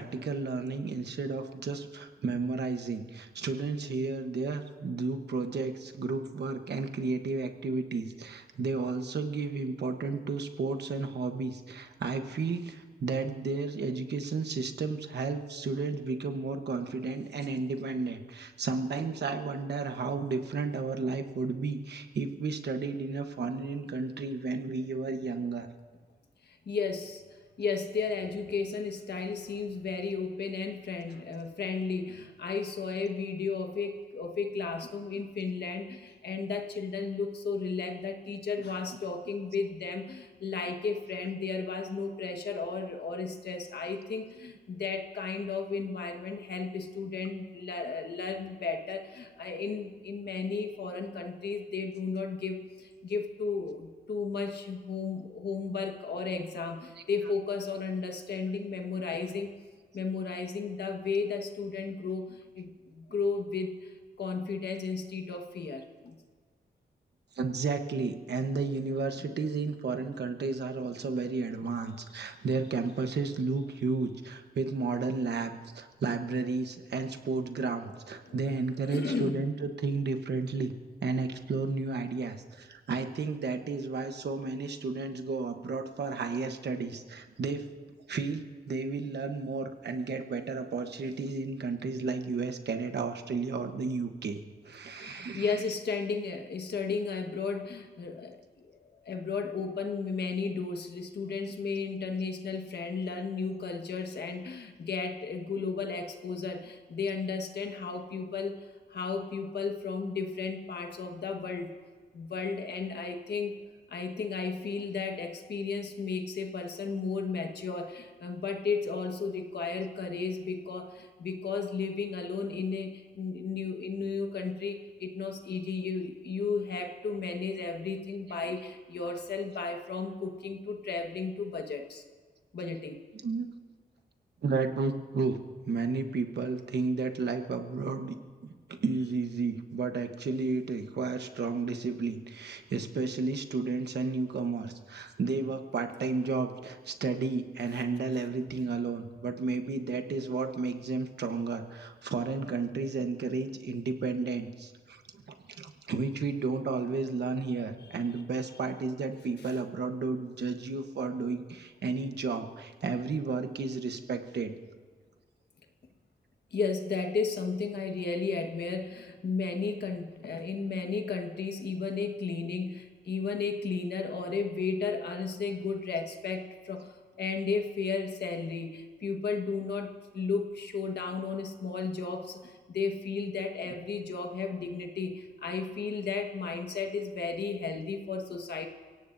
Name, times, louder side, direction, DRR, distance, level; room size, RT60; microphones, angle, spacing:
voice 1, 0.0-25.7 67.4-80.7 81.0-87.6 88.1-95.6 133.2-133.5 134.4-135.4 135.7-138.1 138.4-164.5, right 4 dB, 80° right, 7 dB, 1.1 m, -33 dB
voice 2, 26.4-27.2 27.6-59.5 59.9-66.2 69.2-69.3 78.2-78.5 78.9-79.4 94.9-111.7 112.1-113.5 113.9-132.0 132.5-133.0 157.8-157.9 166.5-188.7, left 5 dB, 80° left, 4 dB, 1.5 m, -34 dB
30.0 x 17.0 x 2.7 m, 1.5 s
wide cardioid pair, 165°, 17 cm